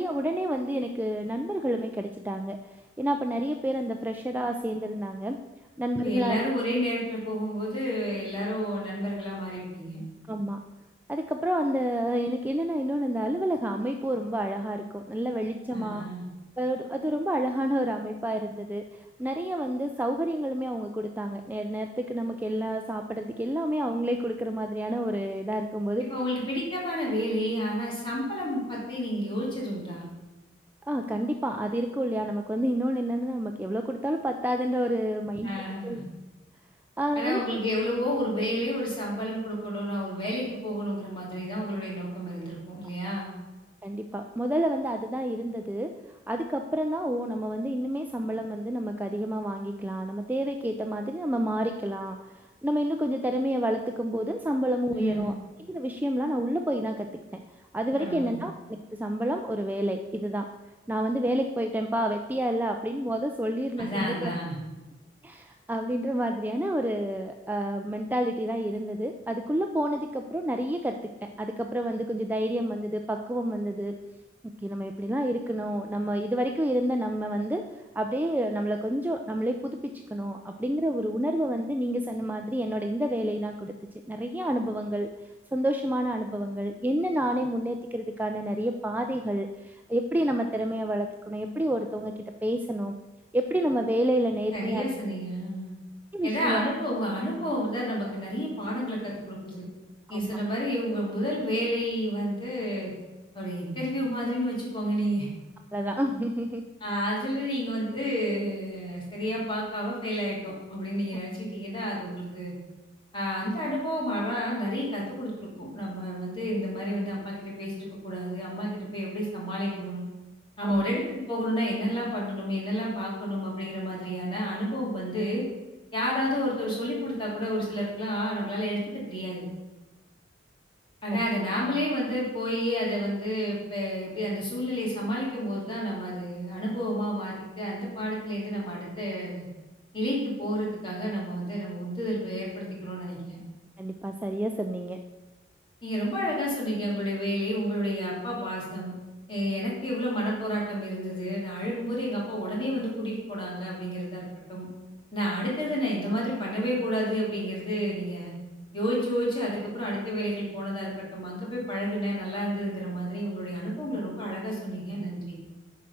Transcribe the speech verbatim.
உடனே வந்து எனக்கு நண்பர்களுமே கிடைச்சிட்டாங்க. ஏன்னா அப்போ நிறைய பேர் அந்த ஃப்ரெஷராக சேர்ந்துருந்தாங்க. நண்பர்களாக ஒரே நேரத்தில் போகும்போது எல்லாரும் நண்பர்களாக மாறிட்டீங்க. ஆமாம். அதுக்கப்புறம் அந்த எனக்கு என்னென்னா இன்னொன்று அந்த அலுவலக அமைப்பும் ரொம்ப அழகாக இருக்கும். நல்ல வெளிச்சமாக அது ரொம்ப அழகான ஒரு அமைப்பாக இருந்தது. நிறைய வந்து சௌகரியங்களுமே அவங்க கொடுத்தாங்க. நேர நேரத்துக்கு நமக்கு எல்லாம் சாப்பிட்றதுக்கு எல்லாமே அவங்களே கொடுக்குற மாதிரியான ஒரு இதாக இருக்கும்போது இப்போ உங்களுக்கு பிடித்தமான வேலை, ஆனா சம்பளம் பத்தி நீங்க யோசிச்சது உண்டா? ஆ கண்டிப்பாக அது இருக்கும் இல்லையா? நமக்கு வந்து இன்னொன்று என்னென்னா நமக்கு எவ்வளோ கொடுத்தாலும் பத்தாதுன்ற ஒரு மைண்ட் செட். ஆ ஆனா உங்களுக்கு எவ்வளவோ ஒரு வேலை, ஒரு சம்பளம் குடுக்கணும், நான் ஒரு வேலைக்கு போகணுங்கிற மாதிரி தான் உங்களுடைய நோக்கம் இருந்திருக்கும் இல்லையா? கண்டிப்பா. முதல்ல வந்து அதுதான் இருந்தது. அதுக்கப்புறம் தான், ஓ! நம்ம வந்து இன்னுமே சம்பளம் வந்து நமக்கு அதிகமா வாங்கிக்கலாம். நம்ம தேவைக்கு ஏத்த மாதிரி நம்ம மாறிக்கலாம். நம்ம இன்னும் கொஞ்சம் திறமைய வளர்த்துக்கும்போது சம்பளமும் உயரும். ம். அப்படிங்கிற விஷயம்லாம் நான் உள்ள போய் தான் கத்துக்கிட்டேன். அதுவரைக்கும் என்னன்னா, ஆ. எனக்கு சம்பளம், ஒரு வேலை இதுதான். நான் வந்து வேலைக்கு போயிட்டேன்ப்பா, வெட்டியா இல்ல அப்படின்னு மொத சொல்லிரணும் அதான், சொந்தக்காரங்க அதான். அப்படின்ற மாதிரியான ஒரு அ மென்டாலிட்டி தான் இருந்தது. அதுக்குள்ள போனதுக்கப்புறம் நெறைய கத்துக்கிட்டேன். அதுக்கப்புறம் வந்து கொஞ்சம் தைரியம் வந்தது, பக்குவம் வந்தது. ஓகே நம்ம இப்படிலாம் இருக்கணும். நம்ம இதுவரைக்கும் இருந்த நம்ம வந்து அப்படியே நம்மள கொஞ்சம் நம்மளே புதுப்பிச்சுக்கணும் அப்படிங்கிற ஒரு உணர்வ வந்து நீங்க சொன்ன மாதிரி என்னோட இந்த வேலை தான் குடுத்துச்சு. நெறைய அனுபவங்கள், சந்தோஷமான அனுபவங்கள், என்ன நானே முன்னேத்திக்கிறதுக்கான நெறைய பாதைகள், எப்படி நம்ம திறமைய வளர்த்துக்கணும், எப்படி ஒருத்தவங்க கிட்ட பேசணும், எப்படி நம்ம வேலையில நேர்மையா சரியா சொன்னீங்க. நெறைய ஏன்னா விஷயம். அனுபவம் அனுபவம் தான் நமக்கு நெறைய பாடங்கள கத்துக் குடுக்குது. நீங்க ஆமா. சொன்ன மாரி உங்க முதல் வேலை வந்து ஒரு இன்டர்வியூ மாதிரின்னு வச்சுக்கோங்க நீங்க. அவ்வளதான். அ அதுல நீங்க வந்து சரியா பார்க்காம ஃபெயில் ஆயிட்டோம் அப்படின்னு நீங்க நெனச்சுக்கிட்டீங்கன்னா, அது உங்களுக்கு அ அந்த அனுபவம் ஆனா நெறைய கத்துக் குடுத்துருக்கும். நம்ம வந்து இந்த மாரி வந்து அப்பா கிட்ட பேசியிருக்க கூடாது. அம்மா கிட்ட போய் எப்படி சமாளிக்கணும்? நம்ம ஒரு ஆமா. இடத்துக்கு போகணும்னா என்னெல்லாம் பண்ணணும்? என்னெல்லாம் பார்க்கணும்? அப்படிங்கிற மாதிரியான அனுபவம் வந்து யாராவது ஒருத்தர் சொல்லிக் குடுத்தா கூட ஒரு சிலருக்குலாம் நம்மளால எடுத்துக்க தெரியாது. ஆனா அத கண்டிப்பா. நாமளே வந்து போயி அத வந்து இப்ப எப்படி அந்த சூழ்நிலைய சமாளிக்கும்போது தான் நம்ம அது அனுபவமா மாத்திட்டு, அந்த பாடத்துலேருந்து நம்ம அடுத்த நிலைக்கு போறதுக்காக நம்ம வந்து நம்ம உந்துதல் ஏற்படுத்திக்கணும்னு நெனைக்கிறேன். கண்டிப்பா. சரியா சொன்னீங்க. நீங்க ரொம்ப அழகா சொன்னீங்க. உங்களுடைய வேலை, உங்களுடைய அப்பா பாசம். எ எனக்கு எவ்வளோ மனப்போராட்டம் இருந்தது. நான் அழுகும்போது எங்க அப்பா உடனே வந்து கூட்டிட்டு போனாங்க அப்படிங்கிறதா இருக்கட்டும். நான் அடுத்தது நான் இந்த மாதிரி பண்ணவே கூடாது அப்படிங்கிறது நீங்க யோசிச்சு, யோசிச்சு அதுக்கப்புறம் அடுத்த வேலைகள் போனதா இருக்கட்டும். அங்க போய் பழகுனேன், நல்லா இருந்ததுங்கிற மாதிரி உங்களுடைய அனுபவங்கள ரொம்ப அழகா சொன்னீங்க. நன்றி.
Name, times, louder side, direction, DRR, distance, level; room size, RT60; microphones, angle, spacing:
voice 1, 0.0-2.6 3.0-5.4 5.8-6.4 10.3-10.6 11.1-16.0 16.6-26.1 30.9-35.5 35.8-36.0 37.0-37.4 43.8-45.9 46.3-55.3 55.7-57.1 57.7-58.5 59.0-60.5 60.9-64.3 65.2-71.0 71.2-73.9 74.6-77.6 77.9-83.7 84.1-85.1 85.5-92.1 92.4-93.0 93.3-94.8 96.1-96.6 100.1-100.4 105.7-106.6 120.6-120.9 131.1-131.3 143.8-145.0, right 1 dB, 10° right, 4 dB, 0.4 m, -29 dB
voice 2, 6.0-10.0 15.7-16.3 26.1-30.1 35.4-36.0 37.1-43.3 54.9-55.3 58.0-58.4 63.8-64.6 94.5-95.7 96.2-99.6 100.1-102.9 103.3-105.3 106.8-112.5 113.1-117.7 118.0-120.0 120.6-125.4 125.9-129.5 131.0-139.4 139.9-143.4 145.8-148.9 149.3-154.7 155.1-158.3 158.7-165.3, equal, 25° left, -4 dB, 2.9 m, -30 dB
10.0 x 4.7 x 6.0 m, 1.2 s
head